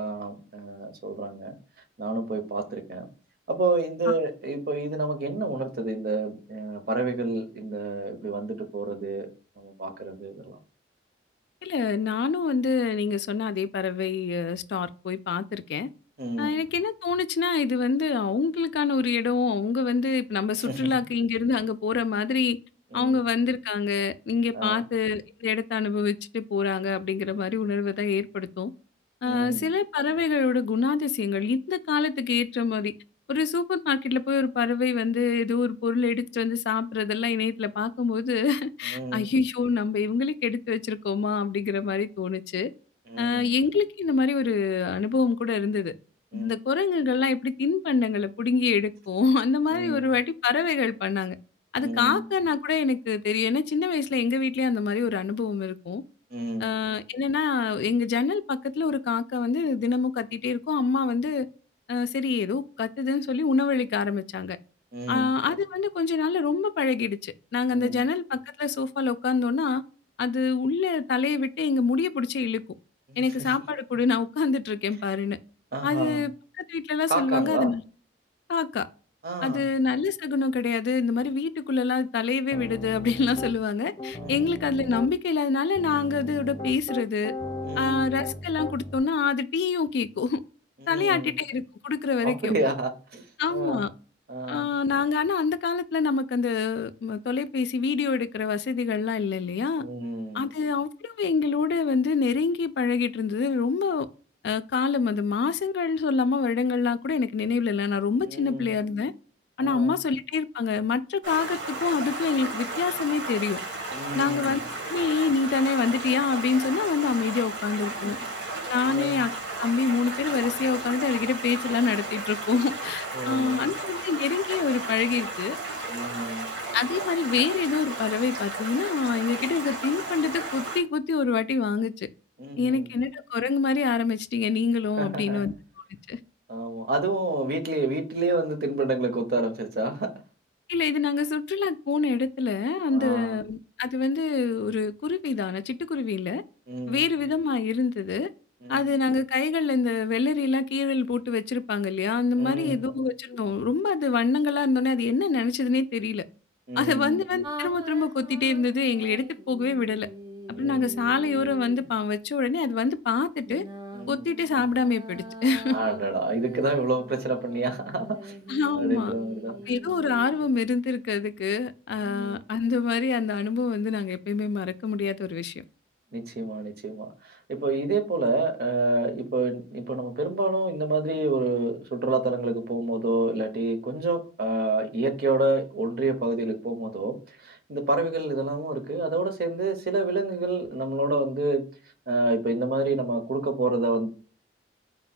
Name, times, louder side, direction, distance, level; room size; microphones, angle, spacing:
voice 1, 0.0-1.6 2.0-3.1 3.5-9.3 9.6-10.6 16.2-16.6 20.6-20.9 22.9-23.2 24.5-24.8 29.2-29.7 38.9-39.2 43.1-43.5 46.3-46.5 49.7-50.1 51.8-52.2 56.3-56.7 64.9-65.3 67.7-68.0 73.1-73.2 75.7-76.2 77.1-77.7 79.2-79.6 84.2-84.4 87.6-88.0 90.8-91.3 92.2-93.2 93.5-93.9 94.3-94.7 99.8-100.5 108.3-108.7 109.6-109.9 113.9-114.6 118.9-119.2 123.1-123.6 125.9-126.5 132.4-132.9 135.0-135.4 136.5-140.1 142.9-143.4 146.7-147.0 148.6-148.9 152.4-152.8 156.7-157.2 160.5-161.0 163.9-164.2 165.7-168.4 168.7-169.6 172.0-172.4 176.1-187.2 187.4-191.6 192.1-194.1, right 2 dB, 55° right, 0.7 m, -28 dB
voice 2, 11.6-15.9 16.4-22.6 22.9-28.7 29.2-32.9 33.3-42.7 43.2-45.9 46.3-51.3 51.7-56.0 56.6-61.5 61.9-64.6 65.1-69.8 70.2-72.6 73.2-75.4 75.8-76.3 76.6-77.8 78.5-78.9 79.4-87.3 87.8-90.4 90.9-92.5 93.4-93.9 94.5-99.9 100.3-104.1 104.4-109.1 109.6-113.6 114.1-114.6 114.9-118.2 118.6-119.3 119.6-125.6 126.7-132.1 132.6-135.5 136.1-136.2 140.7-146.4 146.9-148.3 148.7-156.2 156.8-160.1 160.6-163.6 164.1-165.8 168.5-169.1 169.7-175.6, left 5 dB, 65° left, 0.3 m, -26 dB
Piano, 82.5-83.6 84.0-85.1 85.8-89.0, left 2 dB, 25° left, 0.7 m, -36 dB
Stream, 111.2-130.8, right 2 dB, 90° right, 1.4 m, -34 dB
sound 1, 157.4-162.0 163.5-170.5, right 1 dB, 25° right, 0.4 m, -42 dB
4.3 x 2.2 x 4.0 m
head